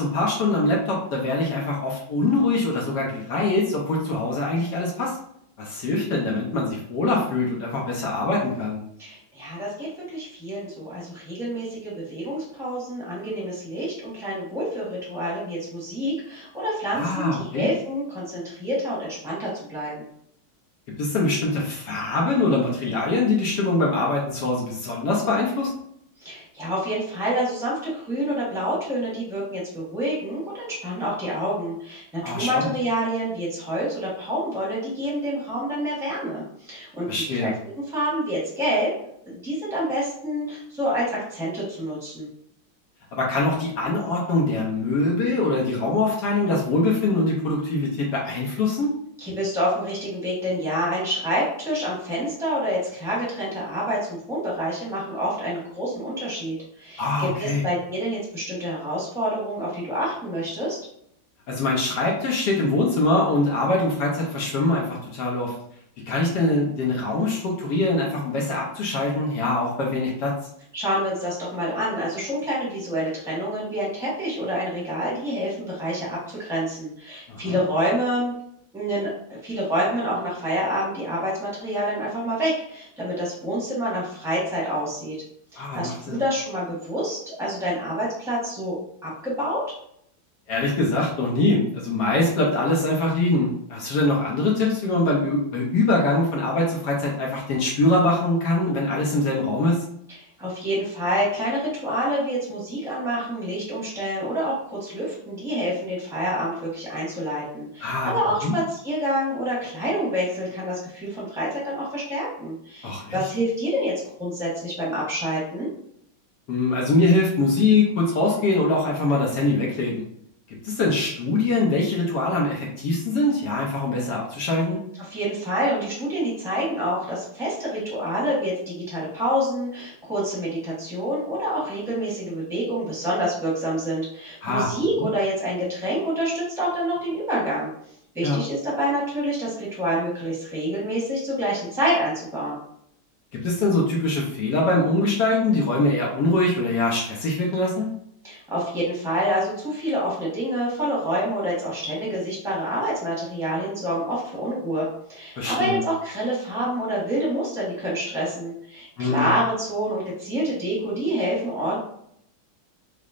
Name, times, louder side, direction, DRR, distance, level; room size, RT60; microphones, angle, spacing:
voice 1, 0.0-5.2 5.6-8.8 16.9-17.7 21.0-25.7 32.2-32.7 37.1-37.5 43.1-48.9 57.0-57.6 61.5-65.5 66.1-70.3 77.3-77.6 85.6-86.2 90.5-99.8 107.8-108.1 108.4-108.5 112.8-113.3 116.5-120.0 120.6-124.8 134.4-134.7 135.0-135.1 138.2-138.4 143.4-147.9 155.4-155.8 159.0-159.3, left 2 dB, 70° left, -2 dB, 1.1 m, -23 dB
voice 2, 9.0-20.0 26.2-37.5 37.9-38.9 39.2-42.3 49.2-60.8 70.7-78.3 78.7-79.1 79.4-85.2 85.5-88.8 89.0-89.6 100.1-113.9 114.2-115.7 125.1-137.7 138.1-142.6 148.2-161.8, equal, ahead, -7 dB, 0.9 m, -27 dB
4.9 x 2.0 x 2.4 m, 0.70 s
omnidirectional pair, 2.3 m